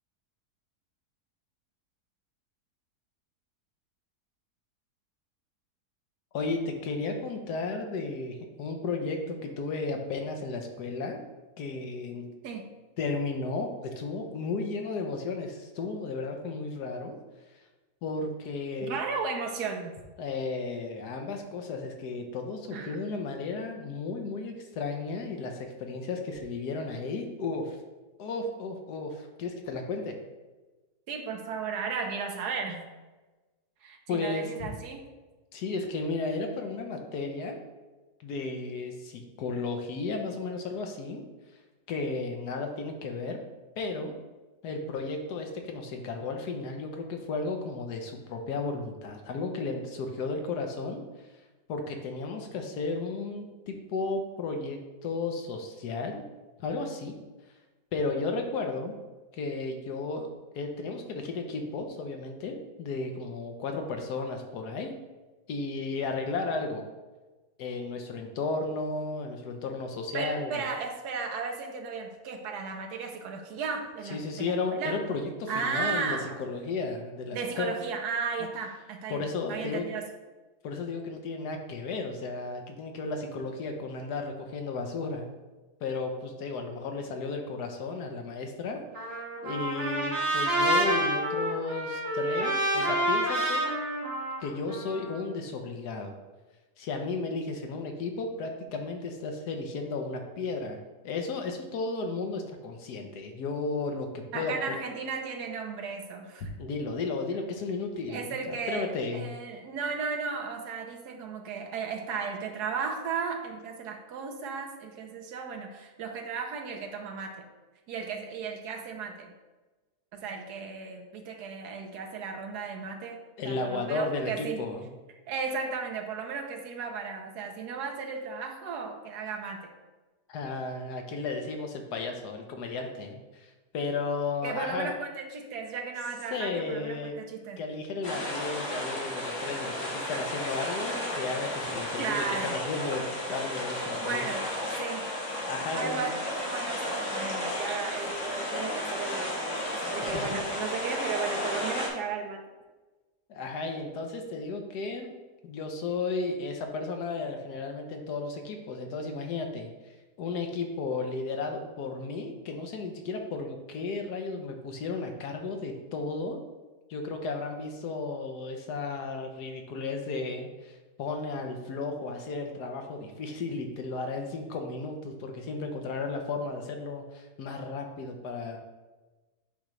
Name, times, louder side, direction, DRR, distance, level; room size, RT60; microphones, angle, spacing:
voice 1, 6.3-11.2 11.6-12.3 13.0-17.2 18.0-19.0 20.2-27.8 28.2-30.2 34.1-34.7 35.5-37.6 38.2-41.2 41.9-43.4 43.8-44.2 44.6-51.0 51.7-56.2 56.6-57.2 57.9-59.0 59.3-60.3 60.5-65.0 65.5-66.8 67.6-70.6 74.1-77.8 79.1-79.9 80.6-85.3 85.8-88.8 89.4-93.7 94.4-96.1 96.8-104.6 106.4-109.3 123.4-124.9 130.3-134.9 136.3-137.2 137.6-144.3 145.4-146.0 150.0-150.4 153.3-155.1 155.4-159.7 160.2-166.4 166.9-178.6, left 3 dB, 80° left, 4 dB, 1.4 m, -34 dB
voice 2, 18.8-20.0 22.7-23.0 31.1-32.9 33.8-35.1 70.1-75.0 75.5-76.4 77.3-79.2 79.5-80.1 104.3-106.5 108.1-117.5 117.9-119.3 120.1-123.2 123.4-124.6 125.3-129.7 134.4-137.6 142.0-142.5 144.0-144.4 144.8-145.1 145.6-152.4, right 5 dB, 80° right, 3 dB, 1.4 m, -35 dB
Trumpet, 88.9-95.2, right 1 dB, 40° right, 1.7 m, -28 dB
sound 1, 138.0-151.9, left 1 dB, 50° left, 1.6 m, -33 dB
7.8 x 4.8 x 3.2 m, 1.2 s
omnidirectional pair, 1.7 m